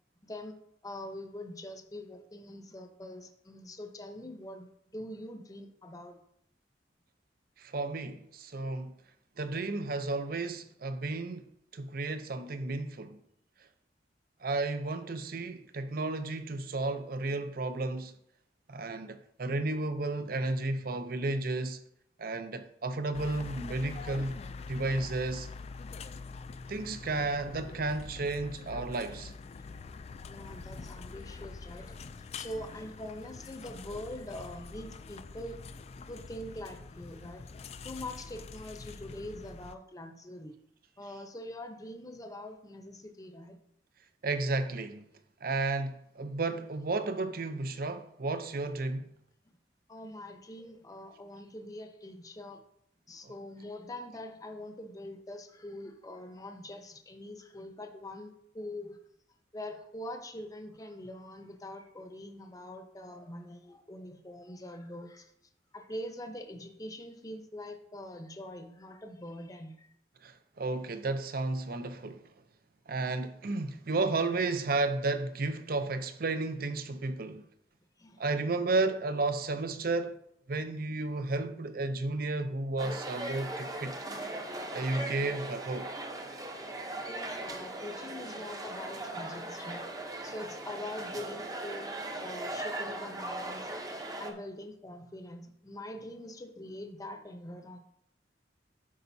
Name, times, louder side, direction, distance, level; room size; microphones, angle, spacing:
voice 1, 0.2-0.6 0.8-6.2 29.6-29.7 30.3-35.6 36.1-37.4 37.8-40.5 41.0-43.6 49.9-52.6 53.1-59.0 59.5-65.3 65.7-69.9 78.0-78.2 87.1-89.8 90.2-91.9 92.2-93.8 94.2-97.8, left 1 dB, 20° left, 0.8 m, -44 dB
voice 2, 7.6-8.9 9.4-11.5 11.7-13.2 14.4-18.1 18.7-21.8 22.2-24.4 24.7-25.5 26.7-29.3 44.2-45.0 45.4-49.1 70.2-72.2 72.9-77.4 78.2-80.1 80.5-84.0 84.7-85.9, right 3 dB, 55° right, 0.6 m, -33 dB
sound 1, 23.1-39.7, left 4 dB, 35° left, 0.3 m, -45 dB
sound 2, 82.8-94.3, right 2 dB, 20° right, 0.8 m, -39 dB
12.5 x 5.2 x 2.7 m
head